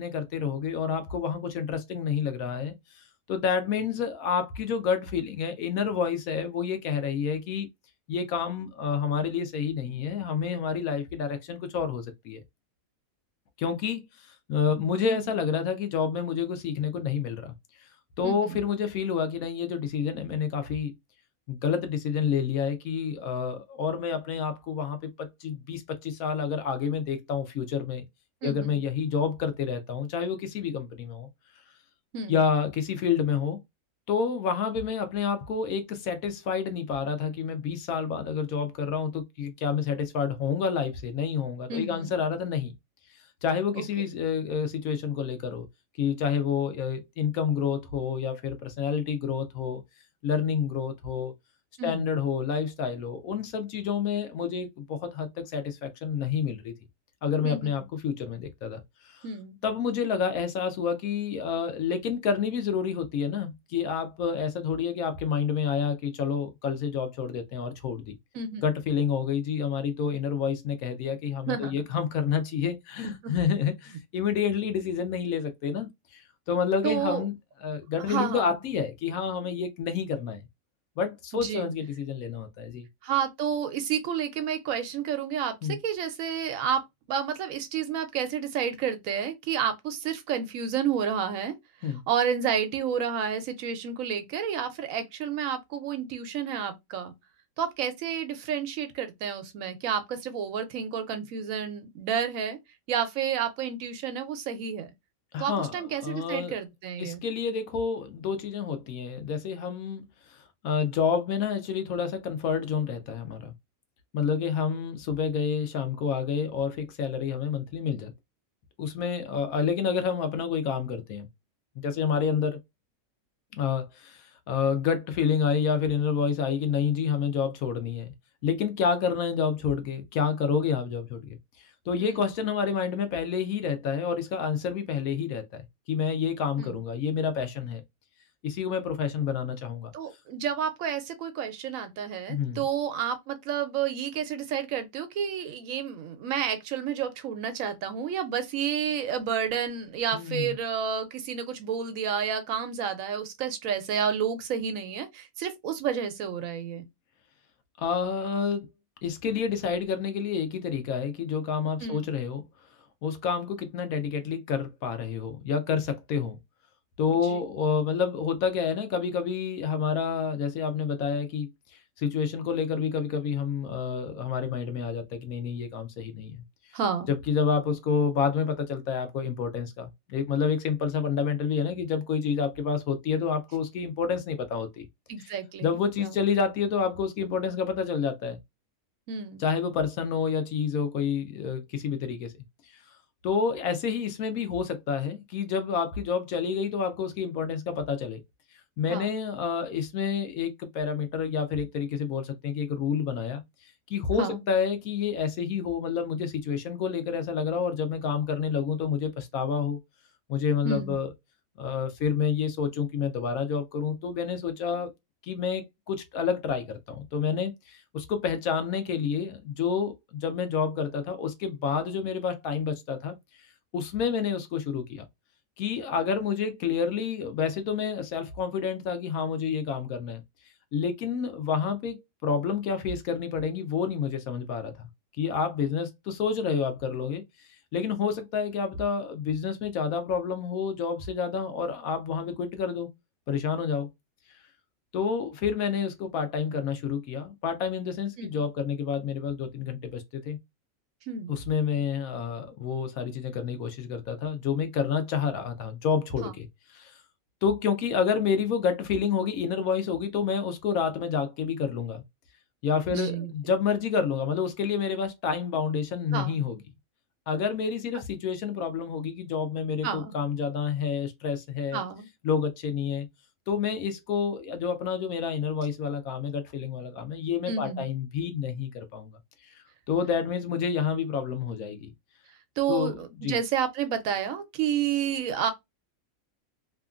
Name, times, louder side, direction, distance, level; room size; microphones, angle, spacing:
voice 1, 0.0-2.7 3.3-7.7 8.1-12.4 13.6-17.5 18.2-20.9 21.5-28.0 28.4-31.3 32.3-33.6 34.1-42.7 43.4-45.7 46.0-49.8 50.2-51.3 51.8-56.7 57.2-58.8 59.1-59.2 59.6-68.1 68.6-76.2 76.5-77.4 77.6-80.4 81.0-82.9 85.6-85.8 91.8-92.0 105.3-105.7 106.0-106.5 107.0-110.0 110.3-110.4 110.6-113.5 114.1-118.1 118.8-121.3 121.8-122.6 123.5-128.1 128.4-131.4 131.9-137.8 138.4-139.9 142.3-142.6 150.1-150.5 157.8-158.7 159.0-162.4 163.0-166.4 167.0-171.5 172.0-176.4 177.1-184.9 185.6-188.4 189.4-192.3 193.2-198.2 198.8-203.4 203.9-209.8 210.3-211.1 211.6-214.9 215.2-223.2 223.7-225.0 225.6-230.2 230.7-234.9 235.2-237.2 237.7-242.9 243.3-243.9 244.9-250.4 251.3-257.0 257.4-262.0 262.6-266.6 267.3-271.8 272.2-273.1 273.5-279.2 279.9-281.9 282.7-283.4, left 7 dB, 80° left, 1.0 m, -29 dB
voice 2, 15.0-15.4 18.2-18.6 28.4-28.8 32.1-32.4 41.7-42.2 43.8-44.1 51.8-52.0 57.4-57.9 59.2-59.6 68.3-68.7 71.5-71.8 73.0-73.3 76.8-77.2 78.1-78.6 81.3-81.7 83.0-86.8 87.1-91.6 92.1-97.1 97.6-102.6 102.9-104.9 105.4-107.2 132.0-132.2 136.6-136.8 139.9-156.8 161.8-162.1 167.3-167.5 176.7-177.1 185.1-186.2 189.1-189.5 198.9-199.1 204.2-204.4 210.6-211.0 248.2-248.4 251.1-251.3 256.2-256.3 262.9-263.6 266.1-266.4 269.8-270.1 271.7-272.1 277.5-277.9 282.6-285.5, right 7 dB, 75° right, 1.0 m, -30 dB
2.8 x 2.4 x 2.4 m
omnidirectional pair, 1.5 m